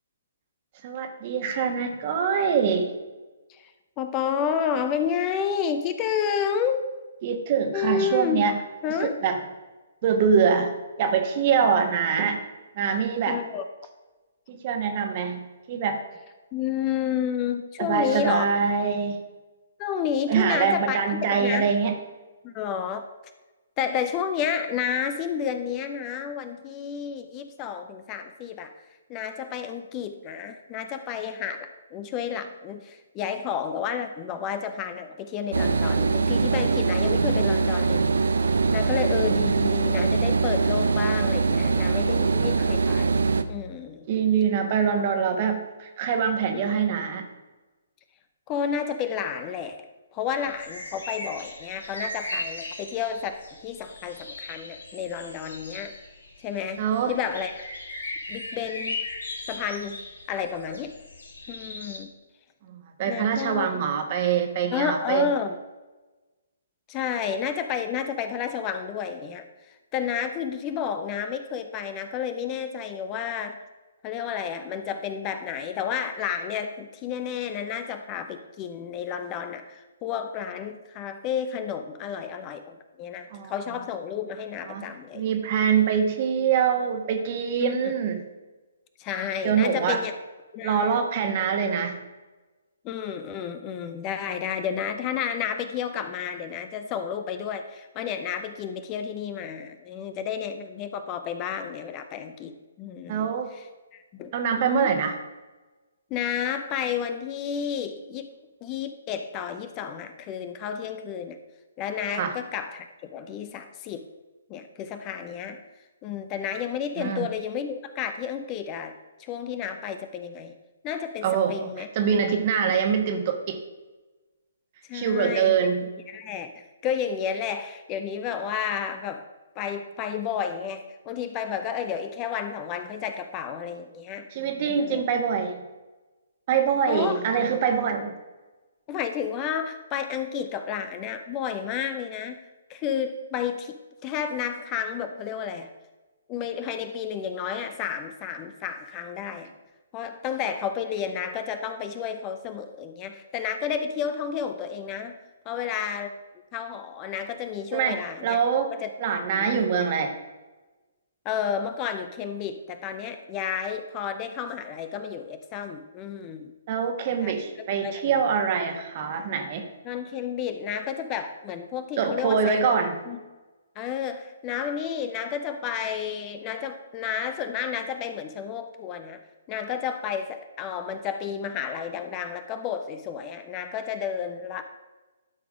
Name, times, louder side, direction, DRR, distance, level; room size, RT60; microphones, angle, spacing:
voice 1, 0.8-2.9 7.2-8.6 9.0-9.4 10.0-10.7 11.0-12.4 12.8-13.4 14.5-16.0 17.8-19.2 20.3-21.9 44.1-47.3 56.8-57.1 62.6-65.2 83.3-83.5 84.7-88.2 89.4-90.0 90.6-92.0 103.1-103.5 104.3-105.1 112.2-112.4 117.0-117.3 121.2-121.7 121.9-123.6 124.9-125.9 134.3-135.6 136.5-138.1 157.7-158.7 159.0-160.1 166.7-169.7 172.0-173.0, right 6 dB, 40° right, 5 dB, 1.3 m, -24 dB
voice 2, 4.0-6.8 7.7-8.4 8.8-9.2 13.3-13.6 16.5-18.4 19.8-21.7 22.4-23.1 23.8-28.7 29.1-38.1 38.7-44.1 46.5-46.7 48.5-55.9 56.4-56.8 57.1-57.6 58.3-59.0 59.5-60.0 60.3-60.9 61.5-62.1 63.1-63.8 64.7-65.6 66.9-73.6 74.0-85.2 87.6-87.9 89.0-90.1 90.5-91.0 92.8-103.3 103.9-104.9 106.1-108.3 108.6-111.4 111.8-114.1 114.5-115.6 116.0-120.5 120.8-121.9 124.9-129.3 129.6-134.3 134.6-135.0 136.9-137.1 138.9-142.4 142.7-145.7 146.3-149.5 149.9-155.2 155.5-156.1 156.5-158.4 158.7-158.9 159.4-159.9 161.2-166.5 167.2-167.3 167.6-168.1 169.8-172.6 173.1-173.2 173.8-179.2 179.5-184.6, left 8 dB, 25° left, 9 dB, 0.6 m, -31 dB
sound 1, 35.5-43.4, right 4 dB, 70° right, 0.6 m, -22 dB
sound 2, 50.3-62.0, left 2 dB, 70° left, 1.8 m, -38 dB
12.0 x 4.8 x 4.9 m, 1.2 s
figure-of-eight pair, 135°, 0 cm